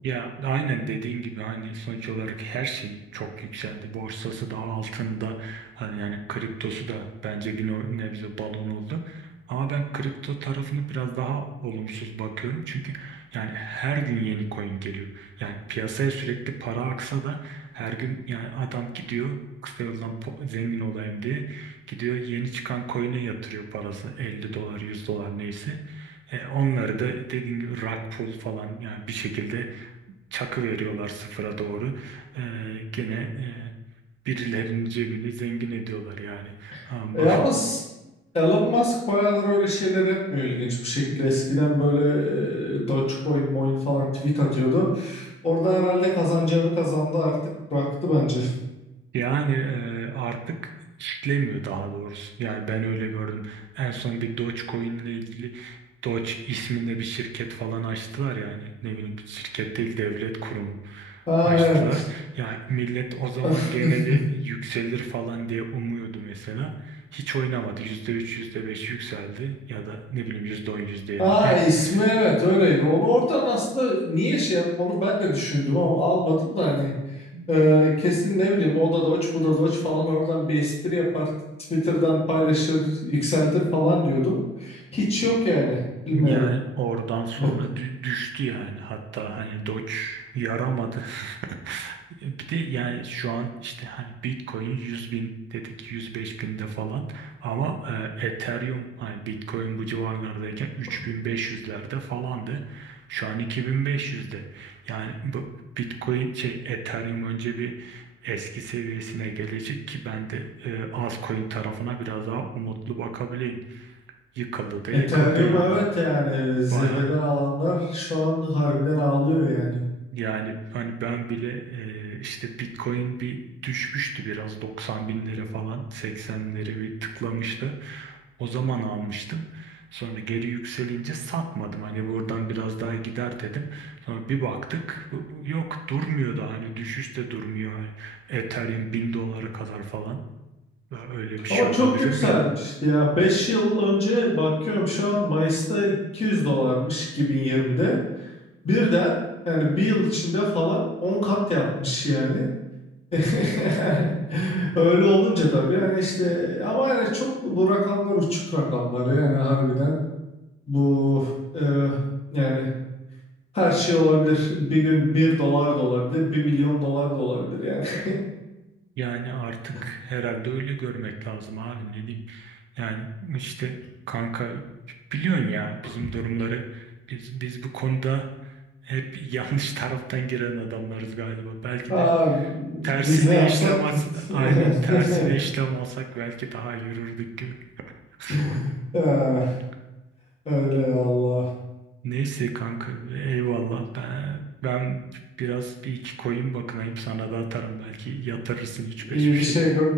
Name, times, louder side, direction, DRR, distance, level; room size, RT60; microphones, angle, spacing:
voice 1, 0.0-19.4 19.6-29.9 30.3-33.7 34.2-37.5 49.1-50.7 51.0-72.1 77.3-77.5 86.1-105.4 105.8-114.0 114.3-115.7 116.7-117.0 120.1-123.4 123.6-140.2 140.9-142.4 145.4-145.6 169.0-173.8 174.1-174.6 175.1-182.5 182.8-187.9 188.2-188.4 190.7-190.9 192.0-199.6, right 6 dB, 70° right, 6 dB, 0.4 m, -30 dB
voice 2, 37.1-37.8 38.3-47.3 47.7-48.5 61.3-62.0 63.4-64.2 71.2-81.3 81.7-86.5 87.4-87.5 114.9-119.8 141.5-148.3 148.6-149.2 149.4-152.5 153.1-160.0 160.7-162.0 162.3-162.7 163.5-168.2 181.9-183.7 184.3-185.2 188.3-189.6 190.4-191.5 199.1-199.8, left 1 dB, 30° left, -4 dB, 1.4 m, -22 dB
3.7 x 2.5 x 3.7 m, 0.98 s
cardioid pair, 90°, 20 cm